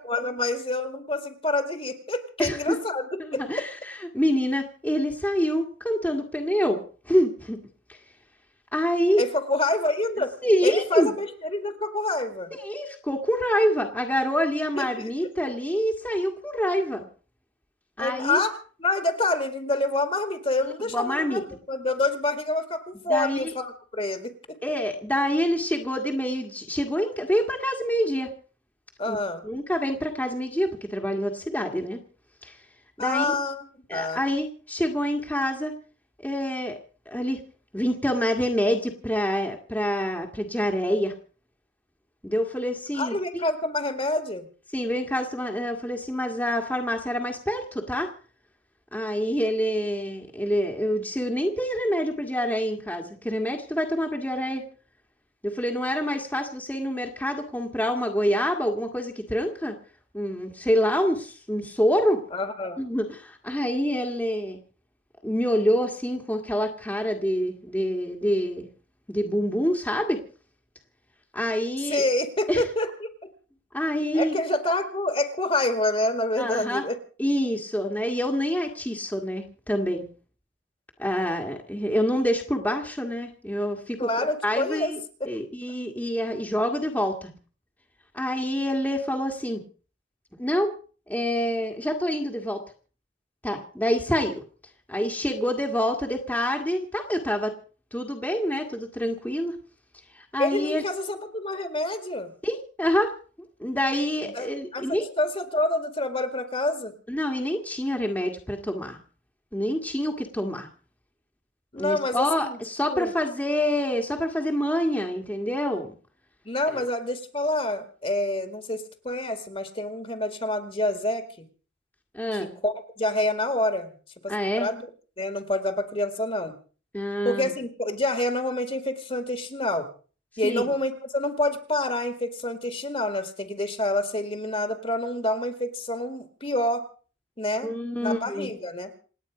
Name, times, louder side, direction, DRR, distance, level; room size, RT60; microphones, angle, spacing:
voice 1, 0.0-3.1 3.3-3.4 9.2-10.3 10.6-12.5 14.8-15.1 18.0-24.3 29.0-29.4 33.0-33.6 33.9-34.2 43.0-44.5 62.3-62.8 71.9-73.1 74.1-77.0 84.0-84.9 85.2-85.3 100.4-102.3 104.3-106.9 111.7-112.6 112.9-113.1 116.5-121.2 122.3-123.9 124.2-124.9 125.2-126.6 127.2-129.9 130.4-136.8 137.4-137.7 138.0-138.9, left 2 dB, 30° left, 8 dB, 1.9 m, -27 dB
voice 2, 2.4-2.8 3.2-6.8 7.1-7.6 8.7-9.2 10.4-11.1 12.6-17.0 18.0-18.4 20.9-21.4 23.1-23.5 24.6-28.3 29.1-29.2 29.4-32.0 32.4-32.6 33.0-33.3 33.9-35.8 36.2-36.8 37.1-37.4 37.7-41.1 42.2-43.4 44.7-48.1 48.9-54.6 55.4-59.8 60.1-62.2 62.8-64.6 65.2-68.7 69.1-70.2 71.3-72.0 72.5-72.6 73.7-74.3 76.4-76.9 77.2-80.0 81.0-85.0 85.3-87.3 88.1-89.6 90.4-90.7 91.1-92.6 93.4-94.4 94.9-97.5 97.9-99.6 100.2-100.8 102.4-103.1 103.6-105.1 107.1-109.0 109.5-110.7 111.8-115.9 116.7-116.8 122.1-122.5 124.3-124.7 126.9-127.6 130.4-130.6 137.6-138.5, equal, 10° left, 1 dB, 1.7 m, -26 dB
28.0 x 9.3 x 4.9 m, 0.40 s
head